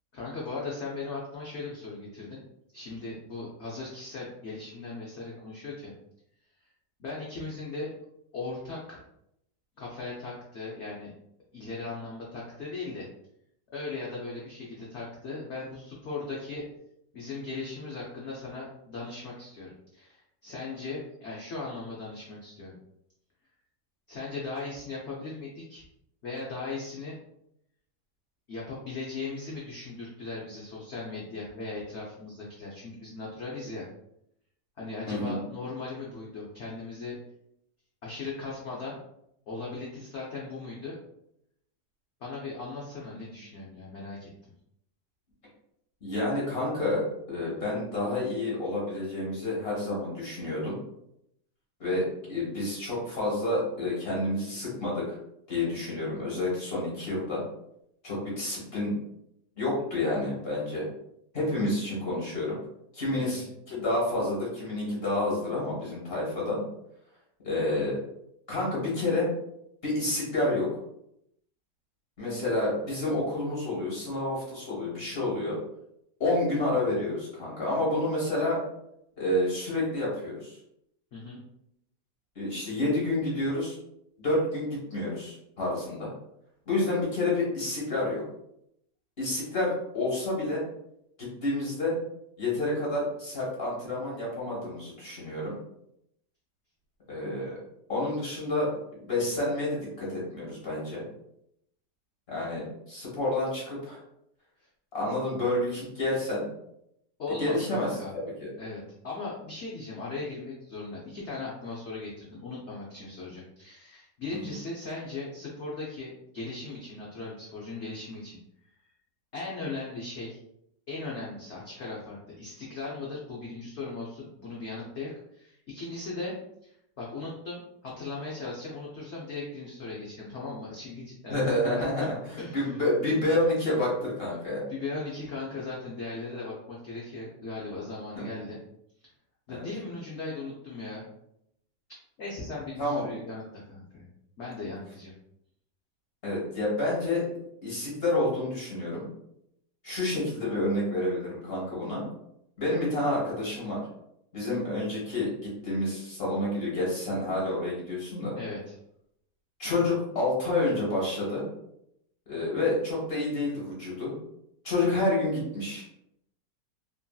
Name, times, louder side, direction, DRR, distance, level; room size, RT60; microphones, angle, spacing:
voice 1, 0.1-2.4 2.7-5.9 7.0-7.9 8.3-9.0 9.8-11.1 11.5-13.1 13.7-16.6 17.1-22.7 24.1-25.8 26.2-27.1 28.5-33.8 34.8-37.2 38.0-39.0 39.5-41.0 42.2-44.3 63.1-63.3 81.1-81.4 104.6-104.7 107.2-108.1 108.6-118.4 119.3-120.4 120.9-126.3 126.6-131.5 131.8-131.9 132.4-132.8 134.7-138.6 139.5-141.1 142.2-144.1 144.4-145.1 158.4-158.7 159.6-159.7, left 3 dB, 90° left, -4 dB, 0.6 m, -38 dB
voice 2, 35.1-35.4 46.0-50.8 51.8-55.2 55.5-57.4 58.0-58.9 59.6-60.9 61.3-62.6 62.9-66.6 67.4-68.0 68.5-69.3 69.8-70.7 72.2-75.6 76.2-78.6 79.2-80.6 82.3-83.8 84.2-86.1 86.7-88.2 89.2-90.6 91.2-91.9 92.4-95.6 97.1-97.5 97.9-98.7 99.0-101.0 102.3-104.0 104.9-106.4 107.4-107.9 108.4-108.5 131.3-134.6 138.2-138.3 139.5-139.6 142.8-143.0 146.2-147.2 147.6-149.1 149.8-152.0 152.6-153.8 154.3-158.3 159.6-161.4 162.3-164.1 164.6-165.8, left 2 dB, 40° left, -5 dB, 1.0 m, -29 dB
3.0 x 2.6 x 2.2 m, 0.76 s
omnidirectional pair, 1.9 m